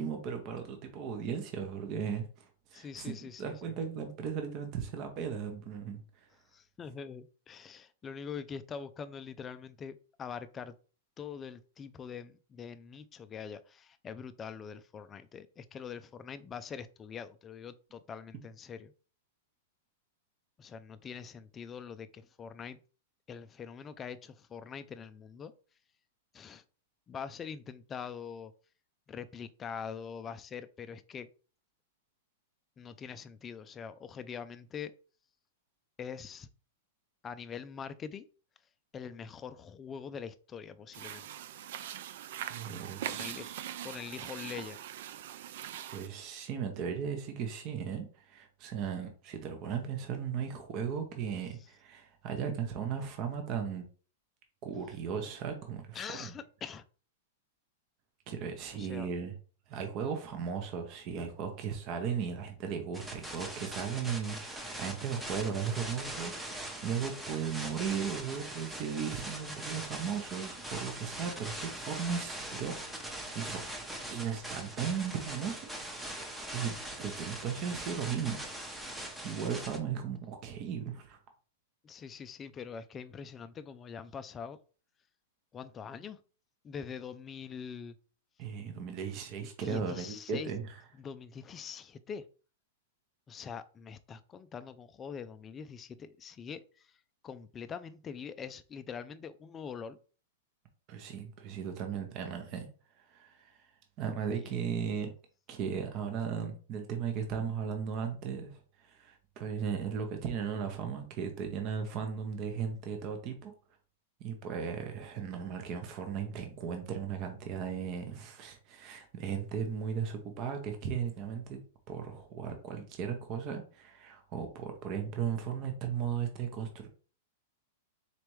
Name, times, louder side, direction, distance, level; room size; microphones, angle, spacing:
voice 1, 0.0-6.3 42.5-43.8 45.9-53.8 54.6-56.3 58.3-59.3 59.7-72.7 73.3-73.7 74.1-75.7 76.0-78.4 79.2-81.2 88.4-90.8 100.9-102.7 103.1-103.7 104.0-105.1 105.5-113.5 114.2-121.6 121.9-126.9, right 7 dB, 40° right, 0.8 m, -36 dB
voice 2, 2.7-3.7 6.5-10.8 11.2-18.9 20.6-22.8 23.3-25.5 26.3-26.6 27.1-28.5 29.1-31.3 32.8-34.9 36.0-36.5 37.2-38.3 38.9-41.4 43.0-43.5 43.8-44.8 55.9-56.8 58.7-59.1 81.8-84.6 85.5-86.2 86.6-88.0 89.4-90.5 91.0-92.2 93.3-97.0 97.2-100.0 104.3-104.5, left 6 dB, 20° left, 0.3 m, -44 dB
Forest Wanderings, 40.9-46.1, right 11 dB, 65° right, 0.3 m, -42 dB
sound 1, 62.9-79.8, right 1 dB, 5° right, 0.8 m, -41 dB
4.1 x 3.3 x 3.1 m
hypercardioid pair, 140°, 0 cm